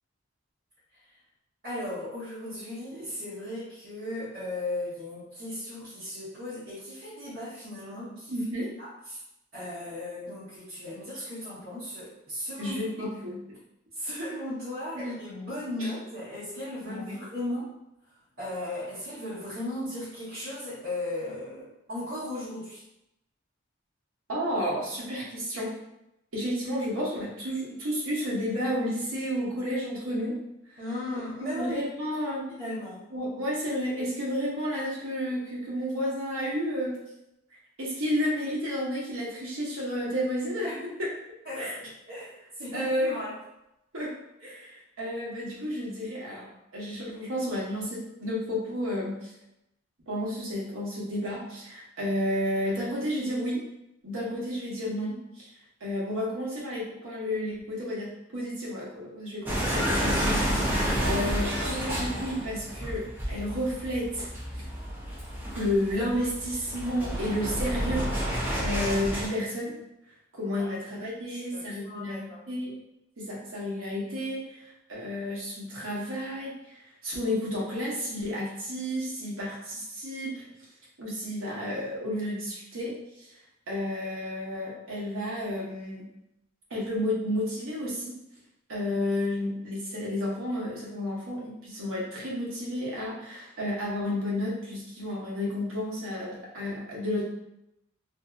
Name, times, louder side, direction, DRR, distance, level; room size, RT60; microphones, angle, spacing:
voice 1, 1.6-9.2 9.5-13.1 13.9-17.7 18.4-22.8 30.8-31.9 32.5-33.0 40.6-40.8 41.4-43.3 70.4-70.7 71.3-72.4, left 1 dB, 60° right, -13 dB, 1.1 m, -36 dB
voice 2, 8.3-8.7 12.6-13.4 14.9-15.0 15.8-15.9 16.8-17.2 24.3-25.7 26.3-30.4 31.5-32.5 33.1-37.0 37.8-40.7 41.0-41.1 41.6-41.8 42.7-43.2 43.9-44.1 44.4-49.3 50.1-53.6 54.0-55.5 55.8-64.3 64.5-64.6 65.5-68.3 68.6-69.7 70.3-72.7 73.2-76.5 77.0-80.4 81.0-83.3 83.7-86.1 86.7-88.1 88.7-97.2, left 1 dB, 85° right, -5 dB, 0.9 m, -31 dB
sound 1, 59.5-69.3, equal, 10° right, 0.5 m, -30 dB
2.7 x 2.6 x 2.3 m, 0.86 s
head